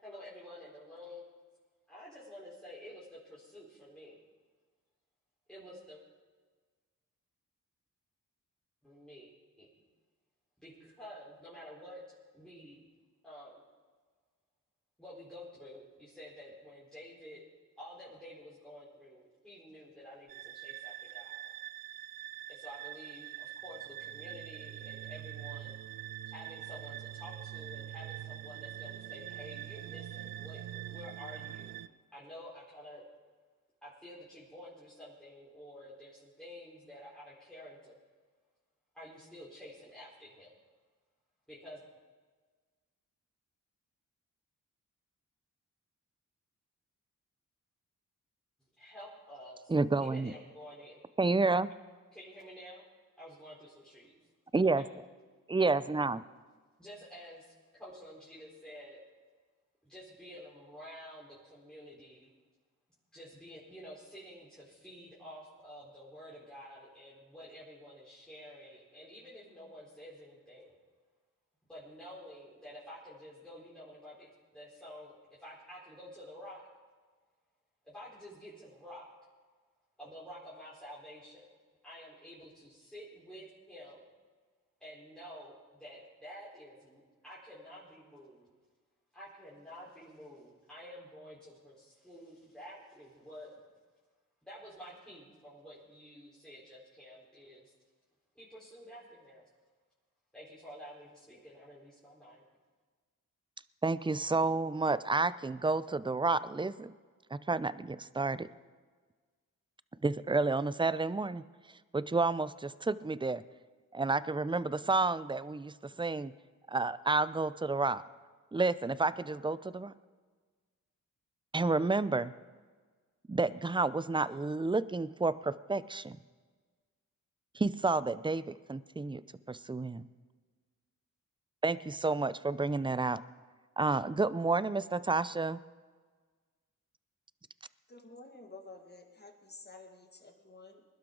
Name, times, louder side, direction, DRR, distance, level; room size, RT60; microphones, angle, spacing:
voice 1, 0.0-1.3 1.9-4.2 5.5-6.0 8.8-9.3 9.6-9.7 10.6-12.0 12.3-12.8 13.2-13.6 15.0-17.4 17.8-21.5 22.5-25.8 26.2-31.8 32.1-33.1 33.8-38.0 38.9-40.5 41.5-41.8 48.8-49.7 50.0-51.0 52.1-52.8 53.2-54.2 54.8-54.9 56.8-59.0 59.8-62.3 63.1-70.8 71.7-76.7 77.8-79.1 80.0-81.6 81.8-84.1 84.8-88.5 89.1-93.5 94.4-97.7 98.3-99.4 100.3-102.4, equal, ahead, -8 dB, 4.2 m, -50 dB
sound 1, 20.3-31.9, right 13 dB, 90° right, 0.5 m, -44 dB
voice 2, 49.7-50.3 51.2-51.7 54.5-54.8 55.5-56.2 103.8-106.9 107.3-108.5 110.0-111.4 111.9-113.4 113.9-116.3 116.7-118.0 118.5-119.9 121.5-122.3 123.3-126.2 127.5-129.2 129.5-130.1 131.6-133.2 133.8-135.6, right 3 dB, 15° right, 17 dB, 0.5 m, -30 dB
voice 3, 137.9-140.8, left 3 dB, 30° left, 4 dB, 2.1 m, -51 dB
20.5 x 12.0 x 3.9 m, 1.4 s
cardioid pair, 50°, 34 cm